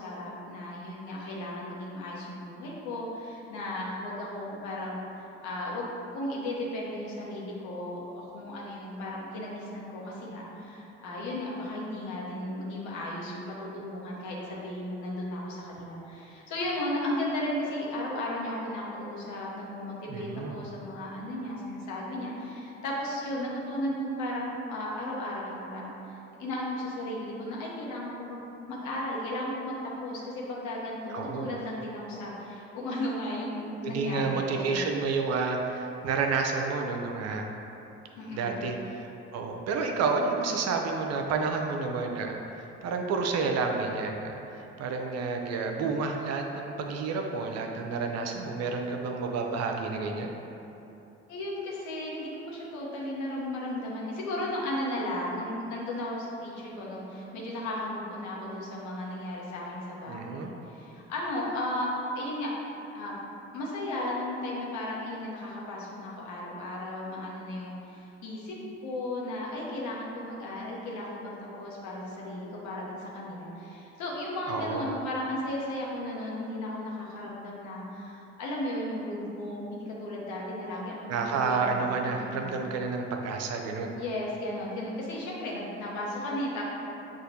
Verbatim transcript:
sa na yun nga kailangan maging maayos yung buhay ko, na 'wag akong parang, ah, 'wag kong idedepende yung sarili ko o kung ano yung parang kinagisnan ko kasi nga, ah, yun nga baka hindi nga din maging maayos yung patutunguhan kahit sabihin mong nandun na ako sa kanila. So yun nun, ang ganda rin kasi araw-araw niya ako kinakausap, namo-motivate ako sa mga ano niya, sinasabi niya. Tapos yun, natutunan kong parang, ah, araw-araw na parang inaano ko sa sarili ko na, "Ay kailangan ko mag mag-aral, kailangan ko magtapos kasi pagka ganito Oo. matutulad lang din ako sa kung ano nga yung Naging, ah, nangyari." Oo. motivation mo yung, ah, naranasan mo 'no nung, ah, dati, Mm. oo. Pero ikaw, ano yung masasabi mo na panahon mo naman na parang puro saya lang ganyan, na parang nag, ah, bunga lahat ng paghihirap mo, lahat ng naranasan mo, meron ka bang mababahagi na ganyan? Ayun kasi hindi ko pa siya totally naram maramdaman, eh. Siguro nung ano na lang, nung nandun ako sa teacher ko, nung medyo nakaka-move on na ako dun sa mga nangyari sa'kin sa Mm. bahay. Ano, ah, ayun nga, ah, masaya nung time na parang yun na nakakapasok na ako araw-araw, maano na yung isip ko na, "Ay kailangan ko mag-aral, kailangan ko magtapos para sa sarili ko, para din sa kanila." So yung mga Oo. ganoon, parang ang saya-saya ko na nun, hindi na ako nakakaramdam na, alam mo yun, yung mood mo, hindi katulad dati na lagi akong Nakaka-ano ka na, nanghihiram. ramdam ka na ng pag-asa, gano'n? Yes, gano'n, gano'n. Kasi siyempre napasok ka na, eh,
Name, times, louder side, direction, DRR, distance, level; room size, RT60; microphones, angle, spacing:
voice 1, 0.0-25.9 26.4-28.4 28.7-34.8 38.2-38.8 51.3-62.5 62.9-63.2 63.5-68.5 68.8-81.8 82.2-82.5 83.9-86.7, left 1 dB, 70° left, -4 dB, 1.0 m, -35 dB
voice 2, 20.1-20.6 31.1-31.5 33.8-37.5 38.3-50.3 60.1-60.5 74.5-74.9 81.1-83.9, right 4 dB, 55° right, 2 dB, 0.5 m, -30 dB
6.2 x 2.4 x 2.8 m, 3.0 s
hypercardioid pair, 60°, 31 cm